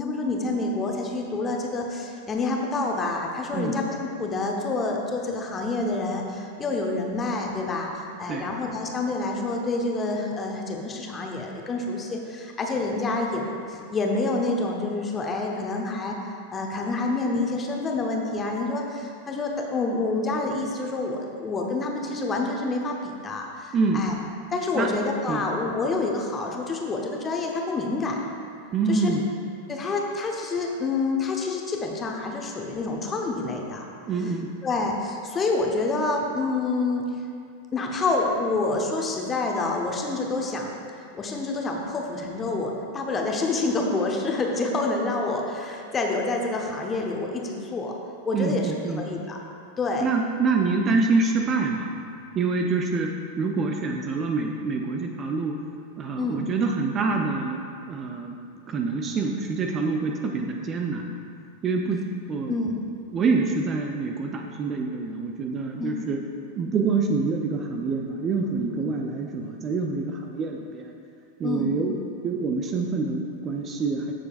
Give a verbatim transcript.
他们说你在美国才去读了这个两年还不到吧？他说人家普普的做做这个行业的人又有人脉，对吧？哎，然后呢，相对来说对这个呃整个市场也也更熟悉，而且人家也也没有那种就是说，哎，可能还呃可能还面临一些身份的问题啊。你说，他说我我们家的意思就是说我我跟他们其实完全是没法比的，嗯，哎，但是我觉得吧，我我有一个好处就是我这个专业它不敏感，就是。对他，他其实，嗯，他其实基本上还是属于那种创意类的，嗯，对，所以我觉得，嗯，哪怕我说实在的，我甚至都想，我甚至都想破釜沉舟，我大不了再申请个博士，只要能让我再留在这个行业里，我一直做，我觉得也是可以的，嗯、对。那那您担心失败吗？因为就是如果选择了美美国这条路，呃，嗯、我觉得很大的。可能性是这条路会特别的艰难，因为不我、嗯、我也是在美国打拼的一个人，我觉得就是不光是您的这个行业吧，任何一个外来者在任何一个行业里边，因为因为我们身份的关系还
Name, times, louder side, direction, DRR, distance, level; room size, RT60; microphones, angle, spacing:
voice 1, 0.0-16.2 16.5-24.1 24.5-28.2 28.9-29.2 29.7-33.9 34.6-37.1 37.7-40.7 41.1-47.9 48.2-48.7 49.0-49.4 49.8-50.1 56.2-56.4 62.5-62.7 65.8-66.0 71.4-71.7, left 3 dB, 20° left, 0 dB, 1.1 m, -27 dB
voice 2, 23.7-24.1 24.8-25.0 25.3-25.5 28.7-29.3 34.1-34.5 48.3-49.0 50.0-51.9 52.3-55.5 56.0-58.4 58.7-61.2 61.6-62.5 63.1-66.2 66.6-71.0 71.4-72.0 72.2-74.1, right 4 dB, 25° right, 2 dB, 0.6 m, -26 dB
15.0 x 6.8 x 2.5 m, 2.4 s
figure-of-eight pair, 90°, 0 cm